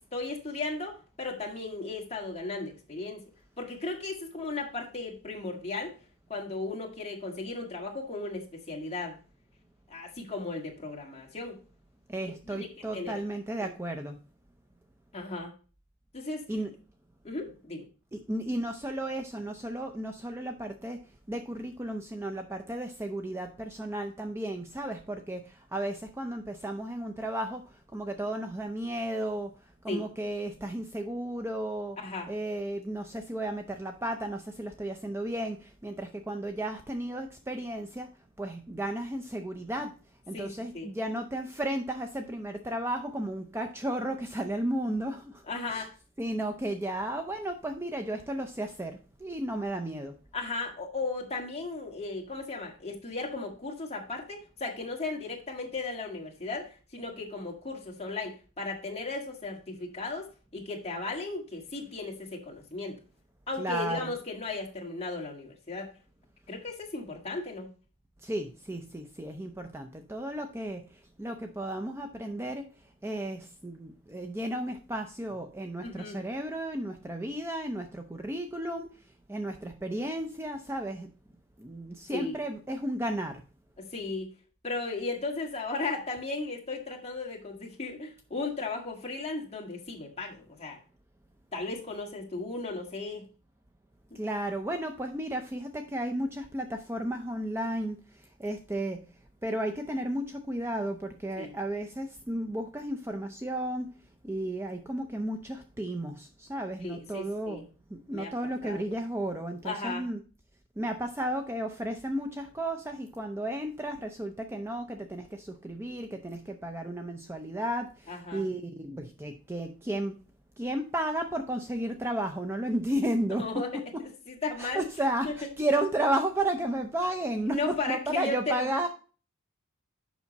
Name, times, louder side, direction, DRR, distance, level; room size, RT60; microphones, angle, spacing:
voice 1, 0.1-3.2 3.6-5.9 6.3-9.2 9.9-11.6 12.5-12.7 12.9-13.2 13.6-13.7 15.1-15.5 16.1-16.4 17.2-17.9 29.9-30.0 32.0-32.3 40.3-40.9 45.5-45.9 50.3-63.0 63.5-65.9 66.5-67.7 75.8-76.2 82.1-82.3 83.8-84.3 84.6-90.8 91.5-93.3 94.1-94.2 101.4-101.5 106.8-107.7 108.1-108.3 108.6-108.8 109.6-110.0 118.1-118.4 123.3-124.9 125.2-125.5 127.5-128.7, left 3 dB, 30° left, -1 dB, 1.8 m, -36 dB
voice 2, 12.1-14.2 16.5-16.7 18.1-21.0 21.3-29.5 29.8-32.0 32.3-38.1 38.4-39.9 40.3-45.4 45.7-45.9 46.2-50.1 63.6-64.1 68.2-72.6 73.0-78.9 79.3-81.1 81.6-83.4 94.1-99.0 99.4-103.9 104.2-107.6 107.9-110.2 110.8-120.1 120.6-123.4 124.6-128.9, right 1 dB, 10° right, 5 dB, 0.5 m, -33 dB
7.1 x 5.6 x 4.0 m, 0.36 s
head